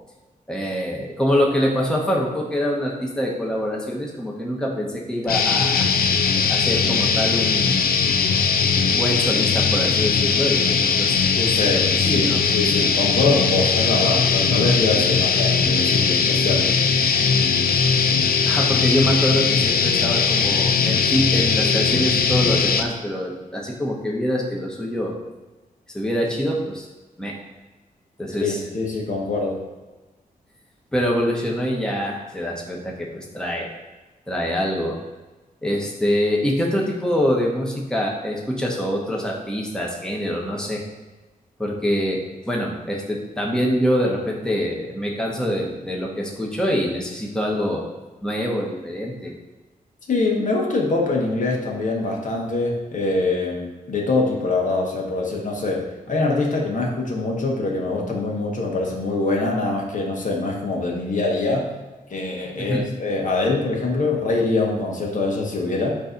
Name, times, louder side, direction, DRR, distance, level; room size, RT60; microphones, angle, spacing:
voice 1, 0.5-5.8 6.5-7.8 8.9-11.1 11.6-12.4 18.4-25.1 25.9-26.9 27.2-27.3 28.2-28.6 30.9-33.7 34.3-35.0 35.6-40.8 41.6-42.2 42.5-47.8 48.2-49.3 62.7-62.8, equal, 5° left, -2 dB, 0.9 m, -25 dB
sound 1, 5.3-22.8, left 5 dB, 85° left, 0.5 m, -19 dB
voice 2, 11.4-16.8 28.4-29.6 50.1-61.7 62.1-66.0, left 3 dB, 60° left, -1 dB, 1.1 m, -24 dB
6.7 x 2.7 x 5.1 m, 1.2 s
wide cardioid pair, 100°, 15 cm